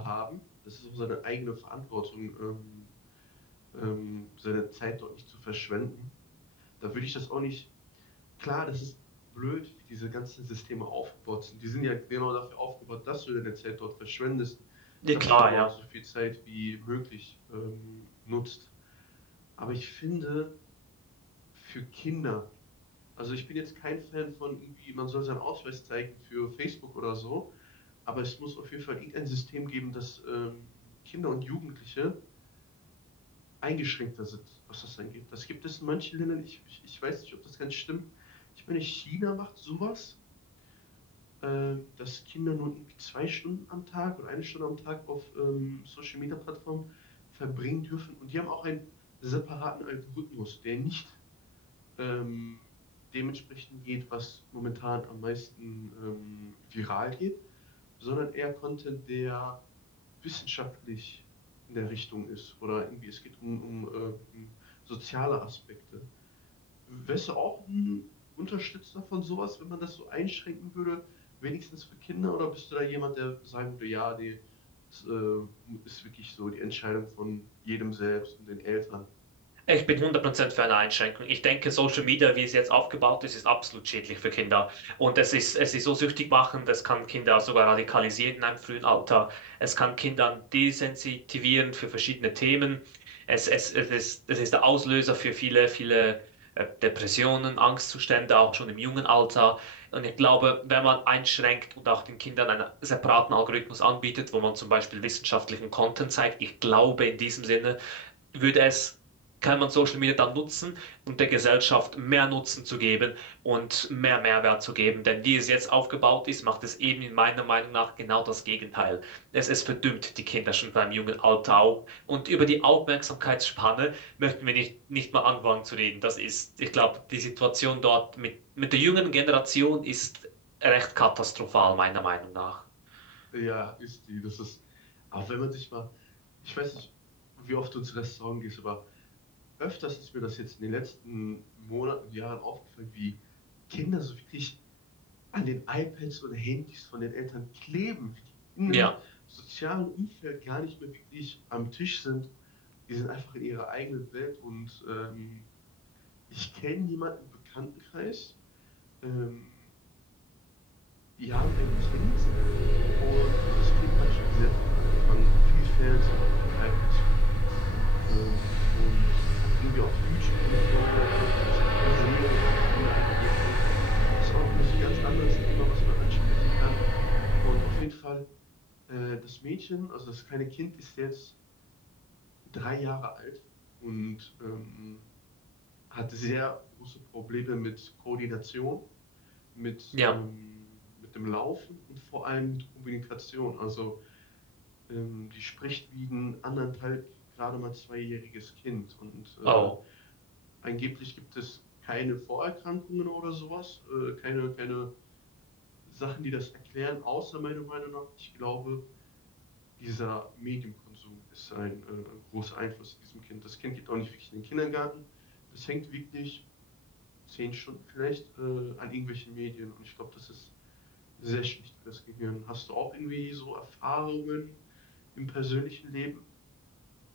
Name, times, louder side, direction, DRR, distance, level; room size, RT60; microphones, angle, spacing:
voice 1, 0.0-2.9 3.7-6.1 6.8-7.6 8.4-8.9 9.3-9.6 9.9-14.5 15.1-15.6 16.0-18.6 19.6-20.5 21.6-22.4 23.2-27.7 28.1-32.1 33.6-34.4 34.7-38.4 38.7-40.1 41.4-46.4 46.7-46.8 47.3-48.8 49.2-51.1 52.0-52.6 53.1-57.3 58.0-59.5 60.2-61.2 61.7-65.6 65.9-66.0 66.9-68.0 68.4-71.0 71.4-74.4 74.9-79.0 133.3-134.6 135.1-135.9 136.4-136.9 137.4-138.8 139.6-143.1 143.7-144.5 145.3-148.1 148.6-148.9 149.3-152.2 152.9-155.4 156.3-158.3 159.0-159.7 161.2-162.3 163.0-167.0 167.3-167.4 168.1-172.4 172.7-176.7 177.4-178.2 178.9-181.3 182.5-183.3 183.8-185.0 185.9-188.8 189.5-193.9 194.9-197.0 197.4-199.7 200.6-201.6 201.8-204.9 205.9-208.8 209.8-215.0 215.5-216.4 217.3-220.5 221.2-224.6 225.2-226.2, left 3 dB, 60° left, 6 dB, 0.5 m, -36 dB
voice 2, 15.0-15.7 79.7-92.8 93.1-96.1 96.6-108.1 108.3-108.9 109.4-120.0 120.3-128.3 128.6-130.1 130.6-132.6 148.7-148.9 189.9-190.1 199.4-199.7, right 5 dB, 75° right, 7 dB, 0.5 m, -25 dB
sound 1, 161.3-177.8, equal, 90° left, 1.0 m, -23 dB
2.0 x 2.0 x 3.5 m, 0.34 s
head